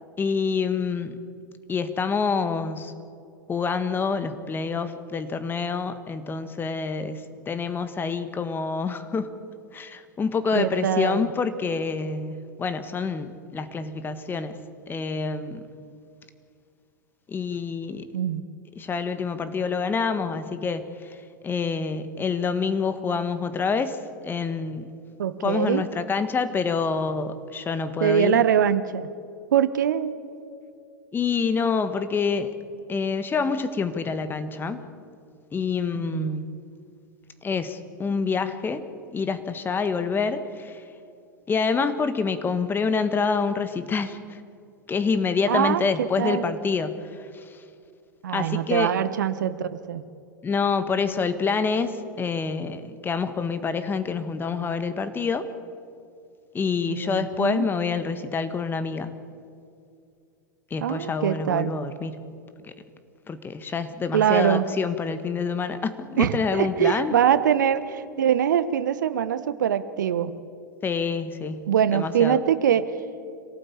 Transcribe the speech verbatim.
Y, mm, y estamos jugando los playoffs del torneo, entonces tenemos ahí como un poco de presión Verdad. porque, bueno, son las clasificaciones. Eh, y ya el último partido lo ganamos, así que eh, el domingo jugamos otra vez. En, Ok. Jugamos en nuestra cancha, pero yo no puedo Sería la ir. revancha. ¿Por qué? Y no, porque eh, lleva mucho tiempo ir a la cancha y mm, es un viaje ir hasta allá y volver. Y además porque me compré una entrada a un recital que es inmediatamente Ah, ¿qué después del tal? partido. Ay, Así no te va a dar que chance entonces. no, por eso el plan es, eh, quedamos con mi pareja en que nos juntamos a ver el partido y yo después me voy al recital con una amiga. Y después Ah, ya, ¿qué bueno, vuelvo a tal? dormir, porque, porque ya es demasiada Claro. acción para el fin de semana. ¿Vos tenés algún plan? Vas a tener, si vienes el fin de semana súper activo. Sí, sí, Bueno, demasiado. fíjate que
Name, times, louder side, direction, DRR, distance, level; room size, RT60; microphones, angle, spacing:
voice 1, 0.2-1.2 1.7-2.9 3.5-9.3 9.7-14.6 14.9-15.6 17.3-18.1 18.7-24.0 24.2-24.9 25.4-28.4 31.1-32.5 32.9-34.8 35.5-36.5 37.4-38.8 39.1-40.8 41.5-44.4 44.9-47.6 48.3-48.9 50.4-55.5 56.5-59.1 60.7-62.3 62.6-62.7 63.3-67.2 70.8-72.4, left 5 dB, 20° left, 10 dB, 1.5 m, -27 dB
voice 2, 10.5-11.3 18.1-18.5 25.2-25.8 28.0-29.1 29.5-30.1 35.9-36.4 45.5-46.4 48.2-50.0 56.9-57.7 60.8-61.7 64.1-64.7 66.2-70.4 71.7-72.9, right 9 dB, 70° right, 13 dB, 1.1 m, -23 dB
26.0 x 17.0 x 8.5 m, 2.4 s
figure-of-eight pair, 90°, 10 cm